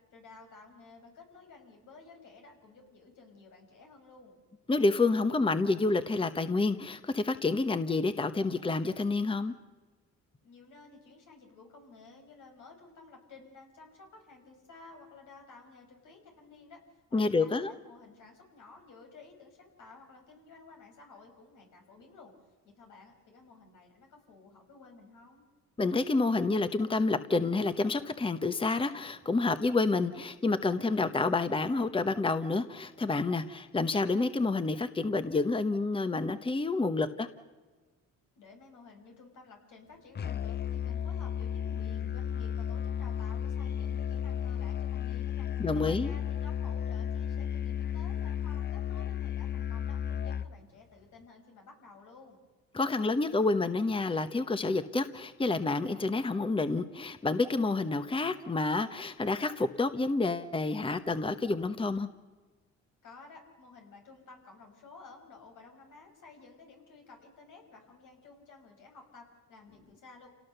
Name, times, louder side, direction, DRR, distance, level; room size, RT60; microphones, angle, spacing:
voice 1, 0.0-4.3 10.4-17.5 17.8-22.3 22.6-25.4 38.4-52.4 63.0-70.3, left 3 dB, 80° left, 2 dB, 5.9 m, -54 dB
voice 2, 4.7-9.5 17.1-17.7 25.8-37.3 45.6-46.1 52.7-62.1, left 3 dB, 15° left, 10 dB, 1.0 m, -29 dB
Musical instrument, 40.2-50.5, left 8 dB, 35° left, 0.6 m, -33 dB
28.5 x 18.5 x 6.8 m, 1.3 s
cardioid pair, 90°, 30 cm